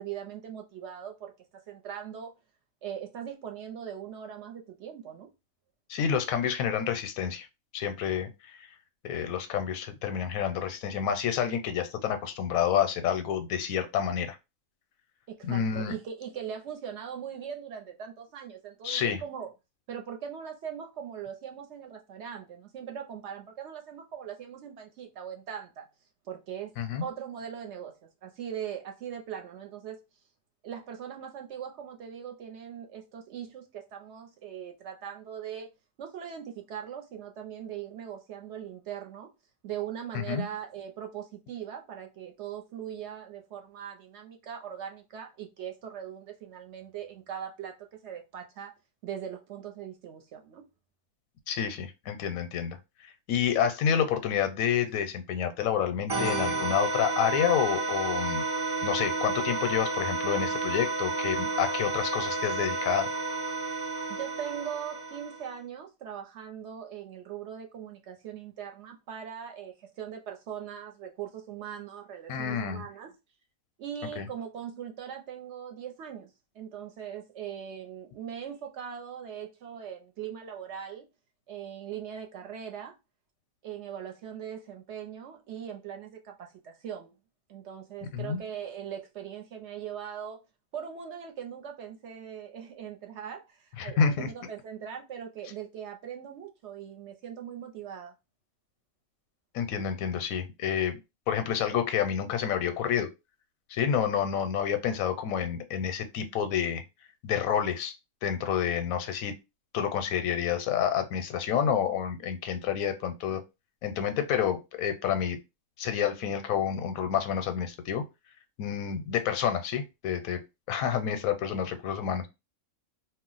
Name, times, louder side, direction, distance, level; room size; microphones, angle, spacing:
voice 1, 0.0-1.3 1.7-2.3 2.8-5.3 15.3-19.5 19.9-25.9 26.2-26.7 27.0-30.0 30.6-35.7 36.0-39.3 39.6-48.7 49.0-50.7 64.1-73.1 73.8-76.3 76.5-81.1 81.5-82.9 83.6-87.1 87.5-90.4 90.7-98.1, right 9 dB, 65° right, 0.8 m, -40 dB
voice 2, 5.9-7.5 7.7-8.3 9.0-14.4 15.4-15.9 18.8-19.2 26.8-27.1 40.1-40.5 51.5-52.8 53.3-58.4 58.8-63.1 72.3-72.8 74.2-74.3 88.1-88.4 93.8-94.3 99.5-101.0 101.3-103.1 103.7-106.8 107.2-107.9 108.2-109.4 109.7-113.4 113.8-115.4 115.8-118.0 118.6-120.4 120.7-122.3, left 8 dB, 85° left, 1.0 m, -29 dB
sound 1, 56.1-65.5, right 3 dB, 35° right, 0.4 m, -31 dB
2.3 x 2.0 x 3.8 m
omnidirectional pair, 1.4 m